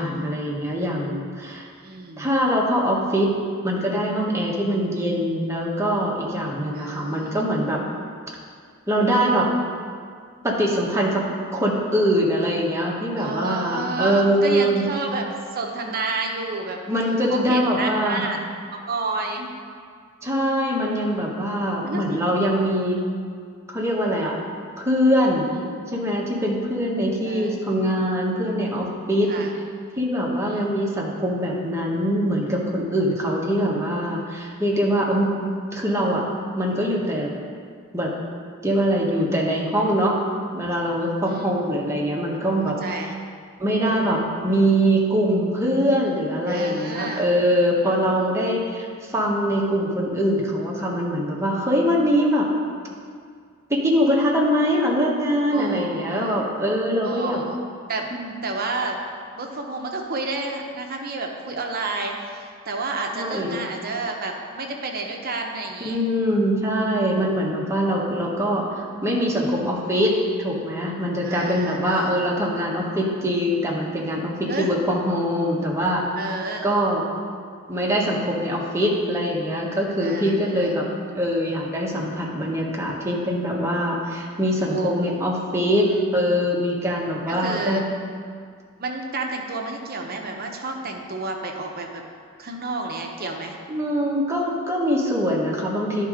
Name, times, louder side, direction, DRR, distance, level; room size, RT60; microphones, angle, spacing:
voice 1, 0.0-1.7 2.2-3.3 3.6-7.8 8.9-9.5 10.4-14.9 16.9-18.2 20.2-23.0 23.7-24.4 24.8-25.5 25.9-29.3 30.0-35.3 35.7-36.3 36.6-37.3 37.9-38.1 38.6-40.2 40.5-42.8 43.6-52.5 53.7-57.4 58.1-58.3 63.1-63.6 65.8-68.6 69.0-76.1 76.6-77.0 77.7-80.8 81.1-87.8 93.7-96.1, equal, 15° right, -3 dB, 1.1 m, -23 dB
voice 2, 1.8-2.3 6.7-7.5 13.2-15.2 15.5-16.8 17.3-18.4 18.7-19.5 21.8-22.2 25.5-25.7 27.3-27.6 29.3-29.5 30.4-30.7 41.3-41.7 42.8-43.2 46.5-47.3 47.8-48.0 55.5-56.5 57.0-57.6 57.9-59.0 59.3-66.0 71.2-72.3 74.5-74.8 76.2-76.7 80.0-80.8 84.7-85.2 85.9-86.0 87.3-87.8 88.8-92.0 92.4-93.6, right 2 dB, 50° right, 2 dB, 0.8 m, -30 dB
11.0 x 3.7 x 5.0 m, 2.1 s
head